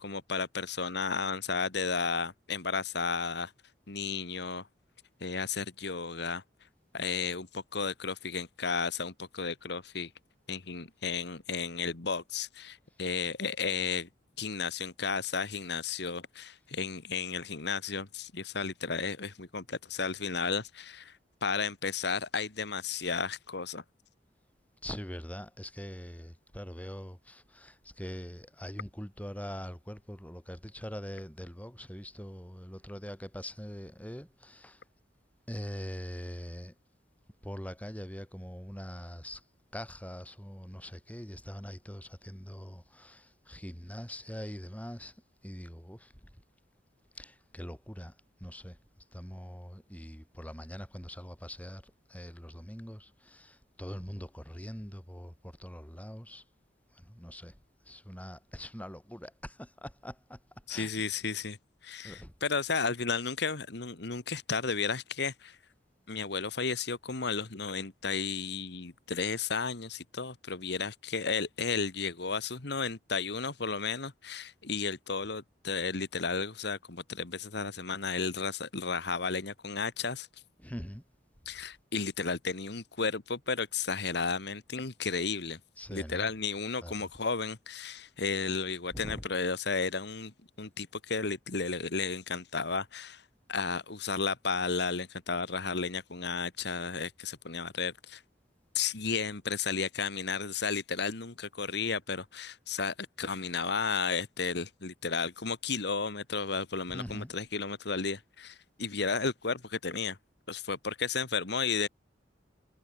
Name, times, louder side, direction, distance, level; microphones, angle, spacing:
voice 1, 0.0-3.5 3.9-4.6 5.2-6.4 6.9-10.1 10.5-14.1 14.4-21.2 21.4-23.8 60.7-61.6 61.8-65.6 66.1-80.3 81.5-85.6 85.9-90.3 90.6-93.2 93.5-98.2 98.7-110.2 110.5-111.9, left 5 dB, 65° left, 1.7 m, -33 dB
voice 2, 24.8-34.8 35.5-36.7 37.4-39.4 39.7-45.1 45.4-46.3 47.1-48.8 49.1-56.4 56.9-57.6 57.8-60.4 60.7-61.0 62.0-62.3 80.6-81.0 85.8-86.3 86.8-87.1 88.9-89.2 106.9-107.3, equal, 10° left, 6.2 m, -43 dB
head